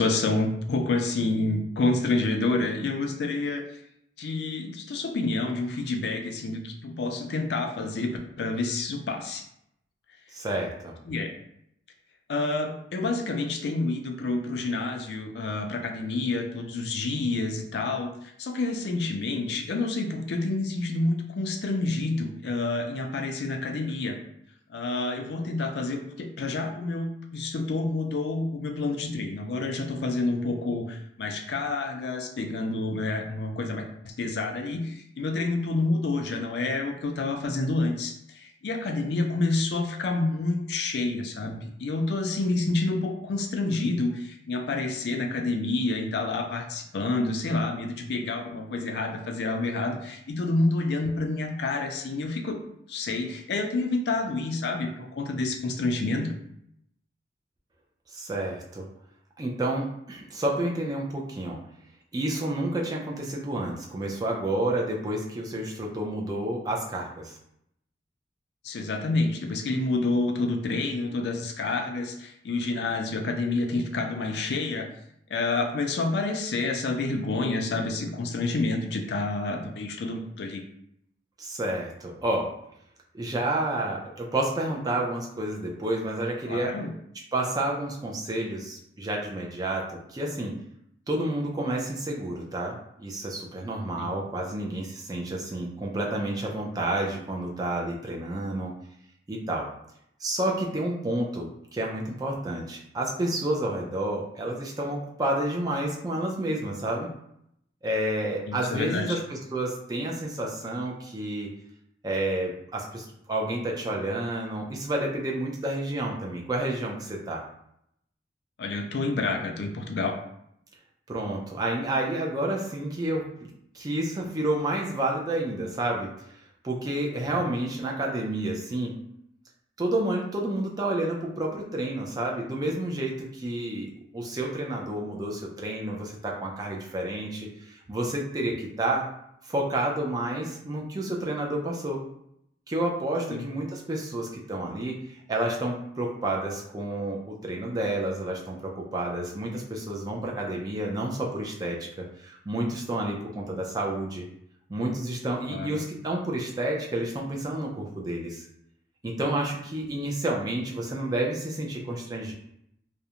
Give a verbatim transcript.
Situação um pouco, assim, constrangedora e eu gostaria de de da sua opinião, de um feedback, assim, do que que eu posso tentar fazer pra pra ver se isso passe. Certo. Que é, hã, eu basicamente tenho ido para o para o ginásio, hã, pra academia todos os dias e tal, só que recentemente, eu não sei porque eu tenho me sentido muito constrangido, hã, em aparecer na academia. Hã, eu vou tentar fazer porque pra já o meu instrutor mudou o meu plano de treino, agora eu já tô fazendo um pouco mais de cargas, pegando, eh, uma coisa mais pesada ali, e meu treino todo mudou, já não é o que eu estava fazendo antes. E a academia começou a ficar muito cheia, sabe, e eu tô, assim, me sentindo um pouco constrangido em aparecer na academia e estar lá participando, sei lá, medo de pegar alguma coisa errada, fazer algo errado, e todo mundo olhando pra minha cara, assim, eu fico não sei, e aí eu tenho evitado ir, sabe, por conta desse constrangimento. Certo. Então, só pra eu entender um pouquinho, isso nunca tinha acontecido antes, começou agora, depois que o seu instrutor mudou as cargas? Isso, exatamente, depois que ele mudou todo o treino, todas as cargas, e o ginásio, a academia tem ficado mais cheia, hã, começou a aparecer essa vergonha, sabe, esse constrangimento de estar no meio de todo mundo ali. Certo. Ó, já eu posso perguntar algumas coisas depois, mas eu já queria Claro. te passar alguns conselhos, já de imediato, que assim, todo mundo começa inseguro, tá, isso é super Sim. normal, quase ninguém se sente, assim, completamente à vontade quando tá ali treinando e tal. Só que tem um ponto que é muito importante, as pessoas ao redor, elas estão ocupadas demais com elas mesmas, sabe. Eh, às Isso é vezes as verdade. pessoas têm a sensação que, eh, as pesso alguém tá te olhando, isso vai depender muito da região também, qual é a região que você tá? Olha, eu tô em Braga, tô em Portugal. Pronto, aí aí agora sim que eu que isso virou mais válido ainda, sabe, porque realmente na academia, assim, todo man todo mundo tá olhando para o próprio treino, sabe, do mesmo jeito que o seu treinador mudou o seu treino, você tá com uma carga diferente, você teria que estar focado mais no que o seu treinador passou. Que eu aposto que Sim. muitas pessoas que estão ali, elas estão preocupadas com o treino delas, elas estão preocupadas muitas pessoas vão pra academia não só por estética, muitos estão ali por conta da saúde, muitos estão e e os Claro. que estão por estética, eles estão pensando no corpo deles. Então eu acho que inicialmente você não deve se sentir constrangido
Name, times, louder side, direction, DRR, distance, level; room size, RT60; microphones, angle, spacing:
voice 1, 0.0-3.6 4.2-9.4 11.1-11.3 12.3-18.1 18.4-24.2 24.7-52.6 52.9-56.4 68.6-74.9 75.3-80.6 86.5-86.9 94.0-94.2 108.5-109.2 118.6-120.2 143.3-143.4 155.5-155.8, left 2 dB, 65° left, 3 dB, 0.4 m, -28 dB
voice 2, 10.3-11.0 58.1-58.9 59.4-61.6 62.1-67.3 81.4-82.5 83.1-86.8 87.3-90.6 91.1-98.7 99.3-99.7 100.2-107.1 107.8-111.5 112.0-117.4 121.1-123.5 123.7-126.1 126.6-128.9 129.8-139.1 139.4-142.0 142.7-154.2 154.7-158.5 159.0-162.3, right 1 dB, 20° right, -1 dB, 0.4 m, -30 dB
2.4 x 2.1 x 2.8 m, 0.75 s
head